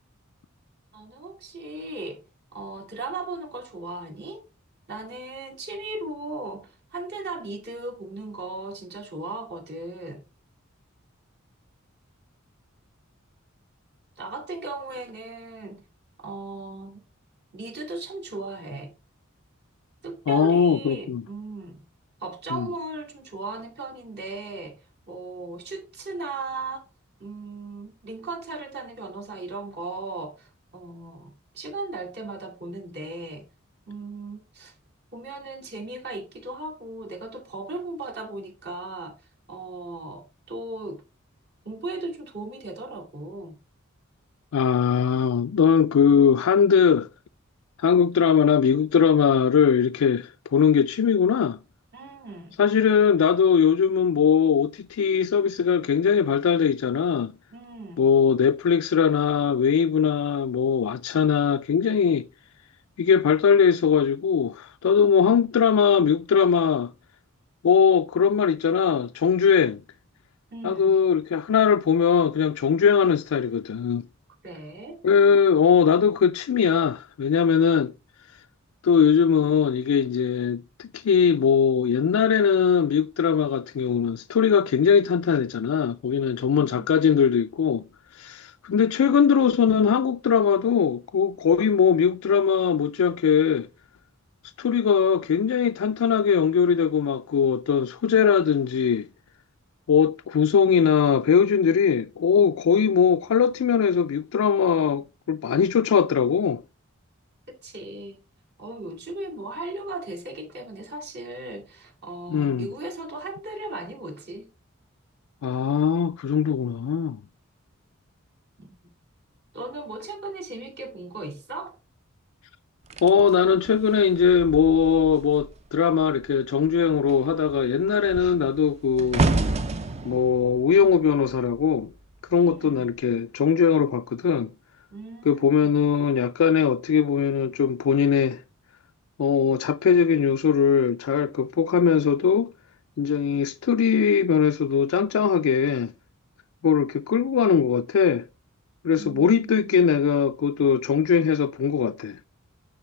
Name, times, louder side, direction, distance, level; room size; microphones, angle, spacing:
voice 1, 0.9-2.2 2.5-4.4 4.9-10.2 14.2-15.8 16.2-17.0 17.5-18.9 20.0-21.8 22.2-24.8 25.1-26.9 27.2-33.5 33.9-34.7 35.1-39.2 39.5-41.0 41.6-43.6 51.9-52.6 57.5-58.1 70.5-71.0 74.4-75.0 86.3-86.9 107.5-108.2 108.6-114.5 118.6-118.8 119.5-121.7 132.4-132.8 134.9-135.8 149.0-149.8, right 2 dB, 50° right, 2.2 m, -37 dB
voice 2, 20.3-21.2 22.5-22.7 44.5-47.1 47.8-51.6 52.6-57.3 58.0-62.3 63.0-66.9 67.6-69.8 70.6-74.0 75.0-77.9 78.8-87.9 88.1-93.7 94.6-99.1 99.9-106.6 112.3-112.7 115.4-117.2 123.0-129.3 130.0-131.9 132.3-134.5 135.3-138.4 139.2-142.5 143.0-145.9 146.6-148.2 148.8-152.2, left 7 dB, 80° left, 0.3 m, -20 dB
sound 1, 122.9-125.6 125.9-126.3 126.6-131.9 132.7-132.9, right 2 dB, 30° right, 0.5 m, -30 dB
9.4 x 3.4 x 4.3 m
head